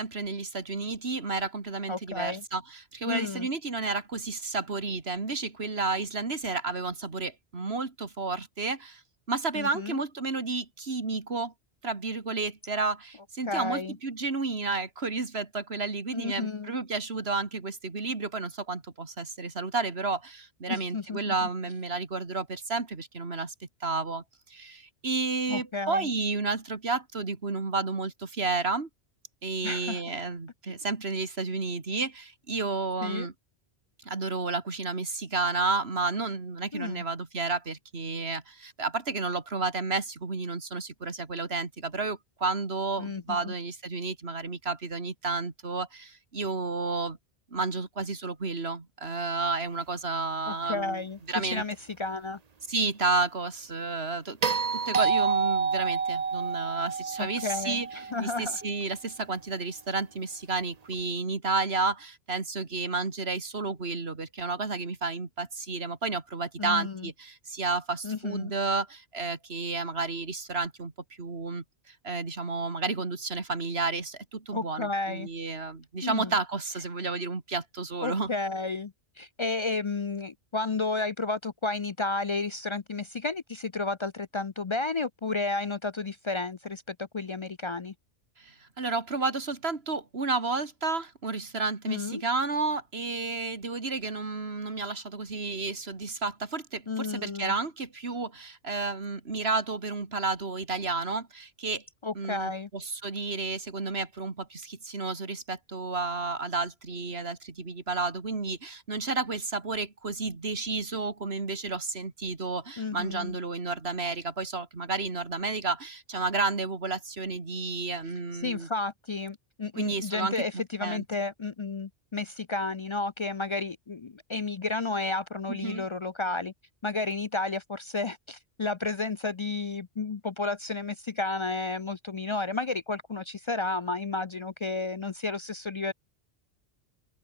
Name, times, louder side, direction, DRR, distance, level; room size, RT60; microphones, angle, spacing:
voice 1, 0.0-9.0 9.3-11.5 11.8-23.5 23.8-28.9 29.4-33.3 34.0-47.2 47.5-51.0 51.3-51.6 52.7-54.4 54.7-57.9 58.2-70.9 71.2-78.3 88.4-101.8 102.1-118.7 119.8-121.0 125.5-125.9, right 3 dB, 65° right, 2.7 m, -31 dB
voice 2, 1.9-2.4 3.1-3.5 9.5-10.0 13.5-14.0 16.1-16.8 20.7-21.5 25.5-26.1 29.6-30.0 33.0-33.3 36.7-37.0 43.0-43.5 50.5-52.4 57.2-58.6 66.6-67.1 68.0-68.5 74.5-75.3 76.0-76.3 78.0-87.9 91.9-92.2 96.9-97.5 102.0-102.7 112.8-113.4 118.4-126.5 126.8-135.9, left 3 dB, 40° left, 0.4 m, -32 dB
sound 1, 54.4-58.7 60.9-61.0, right 5 dB, 40° right, 1.0 m, -28 dB
open air
omnidirectional pair, 1.1 m